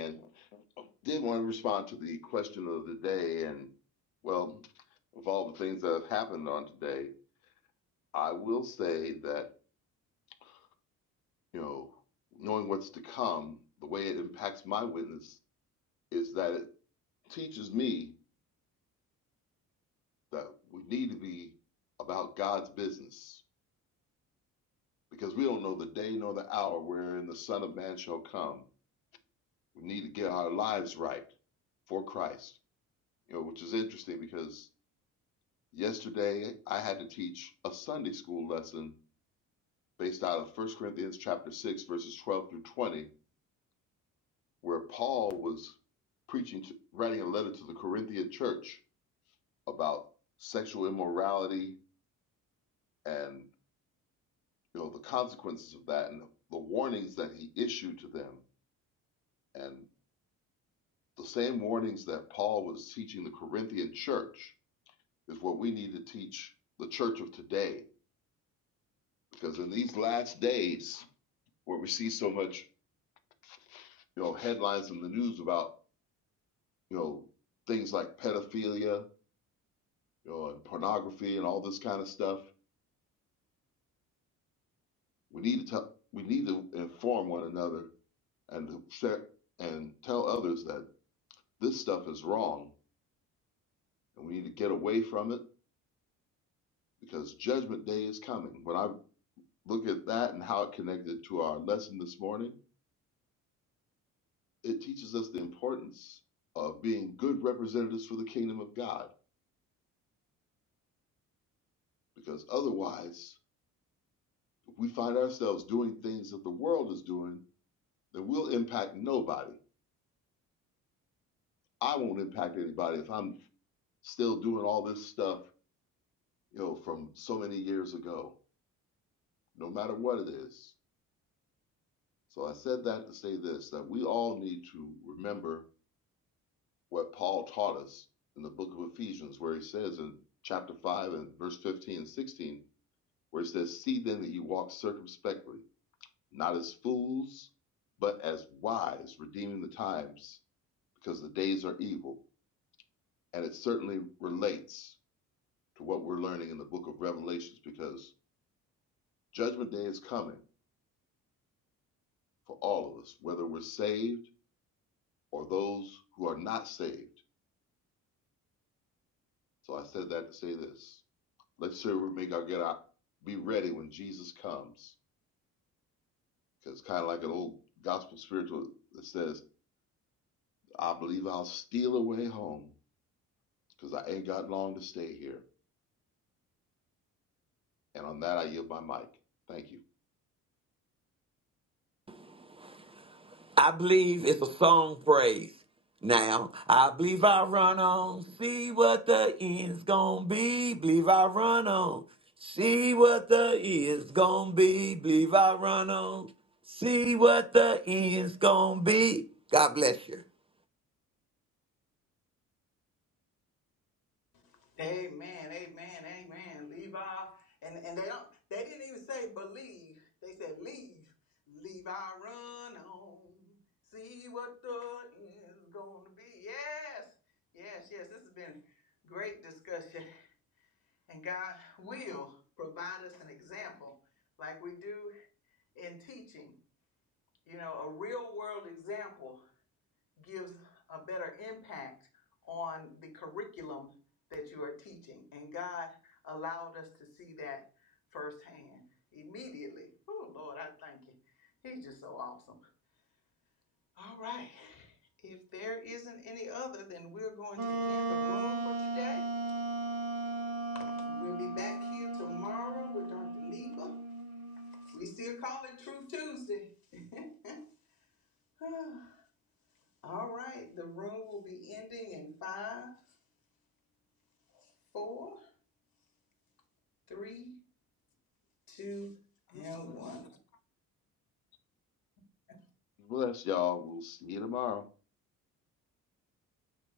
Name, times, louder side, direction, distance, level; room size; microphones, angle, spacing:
voice 1, 0.0-3.7 4.2-4.6 5.1-7.1 8.1-9.5 10.4-10.6 11.5-11.9 12.3-15.4 16.1-16.7 17.3-18.1 20.3-21.5 22.0-23.4 25.2-28.6 29.8-31.2 31.9-32.5 33.3-34.7 35.7-38.9 40.0-43.1 44.6-45.7 46.3-48.8 49.7-50.1 50.4-51.7 53.0-53.4 54.7-58.4 59.5-59.8 61.2-64.5 65.3-66.5 66.8-67.9 69.3-71.1 71.7-72.7 73.4-75.7 76.9-77.2 77.7-79.1 80.2-82.4 85.3-87.9 88.5-89.3 89.6-90.8 91.6-92.7 94.2-95.4 97.1-99.0 99.7-102.5 104.6-106.2 106.5-109.1 112.2-113.3 114.8-117.4 118.1-119.5 121.8-123.3 124.0-125.4 126.5-128.3 129.6-130.7 132.4-135.6 136.9-138.0 138.4-140.1 140.4-142.6 143.3-145.6 146.3-147.5 148.0-150.4 151.0-152.2 153.3-154.9 155.8-158.1 159.3-160.4 162.5-164.2 165.3-167.1 169.7-171.0 171.6-172.8 173.2-174.9 176.7-179.4 180.7-182.7 183.8-185.4 187.9-189.1 189.5-189.8 279.5-279.6 283.0-284.9, left 7 dB, 75° left, 0.8 m, -35 dB
voice 2, 193.6-195.5 196.0-202.0 202.4-206.3 206.7-209.2 209.5-210.2, right 2 dB, 15° right, 0.7 m, -26 dB
voice 3, 214.8-219.9 220.2-221.0 221.5-223.4 223.9-227.1 227.5-228.6 229.0-230.2 231.1-233.9 234.4-235.2 235.8-236.5 237.5-239.4 240.2-240.6 240.9-241.9 242.5-243.9 244.3-245.9 246.2-246.9 247.2-247.6 248.1-248.8 249.1-251.0 251.6-252.6 254.0-254.9 255.2-259.2 260.8-264.0 264.9-266.7 266.9-267.6 268.6-269.1 270.0-273.0 274.9-275.4 277.1-277.6 278.7-279.1 279.5-279.9, left 4 dB, 55° left, 2.1 m, -43 dB
Wind instrument woodwind instrument, 257.5-265.0, right 2 dB, 80° right, 2.5 m, -36 dB
8.6 x 3.0 x 4.3 m
hypercardioid pair, 45°, 43 cm